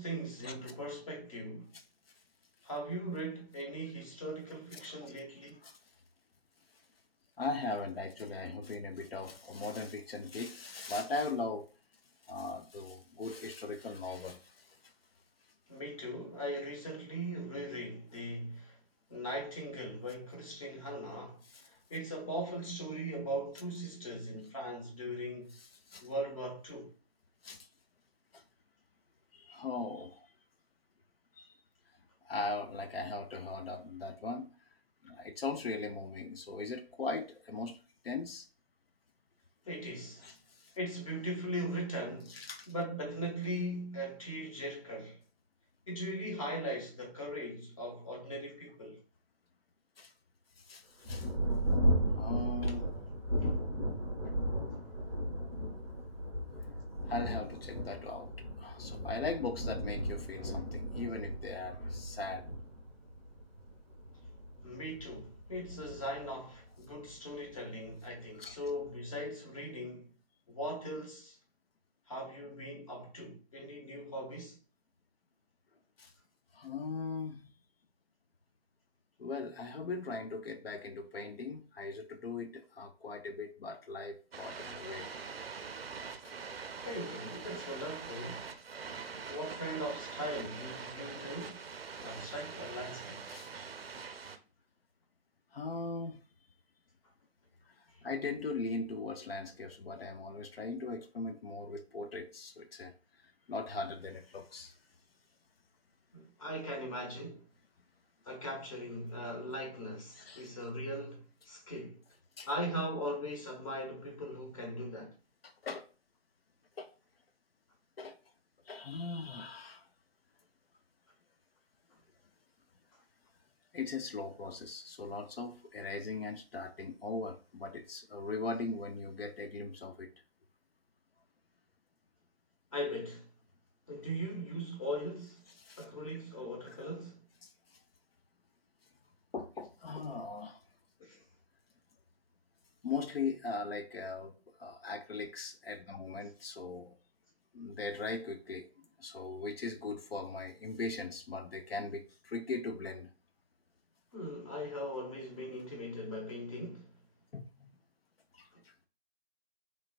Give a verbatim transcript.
things into perspective, have you read any historical fiction lately? I haven't actually. I have been a bit of a modern fiction geek, but I love uh, the good historical novel. Me too. I recently reread The Nightingale by Christine Hanna. It's a powerful story about two sisters in France during World War two. Oh, I like I have to heard of that one. It sounds really moving. So is it quite emotionally tense? It is. It's beautifully written, but definitely a tearjerker. It really highlights the courage of ordinary people. Um, I'll have to check that out. So I like books that make you feel something, even if they are sad. Me too. It's a sign of good storytelling, I think. So, besides reading, what else have you been up to? Any new hobbies? Um, well, I have been trying to get back into painting. I used to do it uh, quite a bit, but life got in the way. Painting, that's wonderful. What kind of style do you do? Abstract or landscape? Um, I tend to lean towards landscapes, but I'm always trying to experiment more with portraits, so it's a lot harder than it looks. I can imagine uh, capturing uh, likeness is a real skill. I have always admired people who can do that. It's a slow process, so lots of erasing and starting over, but it's uh, rewarding when you get a glimpse of it. I bet. Do you use oils, acrylics, or watercolors? Ah, mostly uh, like uh, uh, acrylics at the moment, so they dry quickly, so which is good for my impatience, but they can be tricky to blend. Hmm, I have always been intimidated by painting.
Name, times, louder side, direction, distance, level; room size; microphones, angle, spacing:
voice 1, 0.0-1.7 2.6-5.6 15.7-18.8 19.1-25.6 26.0-26.9 39.6-40.2 40.8-42.4 42.7-45.2 45.9-49.0 53.4-53.5 64.6-70.1 70.5-71.4 72.1-74.6 86.8-88.5 89.3-91.6 92.0-93.3 97.9-98.0 106.1-107.5 108.2-112.0 112.5-115.2 122.9-123.0 132.7-133.3 133.9-135.5 135.8-137.2 141.0-141.2 154.1-156.9 158.5-158.6, equal, 30° left, 0.9 m, -40 dB
voice 2, 4.7-5.1 5.6-5.8 7.4-11.7 12.2-14.9 21.5-21.6 25.9-26.0 27.4-27.7 28.3-28.4 29.3-30.3 31.4-31.5 32.2-34.5 35.0-38.5 40.2-40.7 42.3-42.7 50.0-50.1 50.6-51.3 52.1-52.9 54.2-54.3 57.1-58.3 58.6-62.5 68.4-68.6 76.0-76.1 76.5-77.5 79.2-85.1 86.2-86.3 93.3-93.5 95.5-96.2 97.8-102.9 103.5-104.8 110.2-110.5 112.4-112.5 115.4-115.8 116.8-116.9 118.0-118.2 118.7-119.9 123.7-130.1 135.6-135.9 137.4-137.8 139.3-140.6 142.8-146.9 147.5-148.7 149.0-153.1 157.3-157.7 158.3-158.7, left 3 dB, 65° left, 0.5 m, -40 dB
Thunder, 51.0-67.1 67.9-68.0 68.5-69.0, right 1 dB, 10° right, 0.6 m, -35 dB
sound 1, 84.3-94.4, right 5 dB, 65° right, 0.5 m, -44 dB
3.1 x 2.3 x 2.4 m
figure-of-eight pair, 150°, 32 cm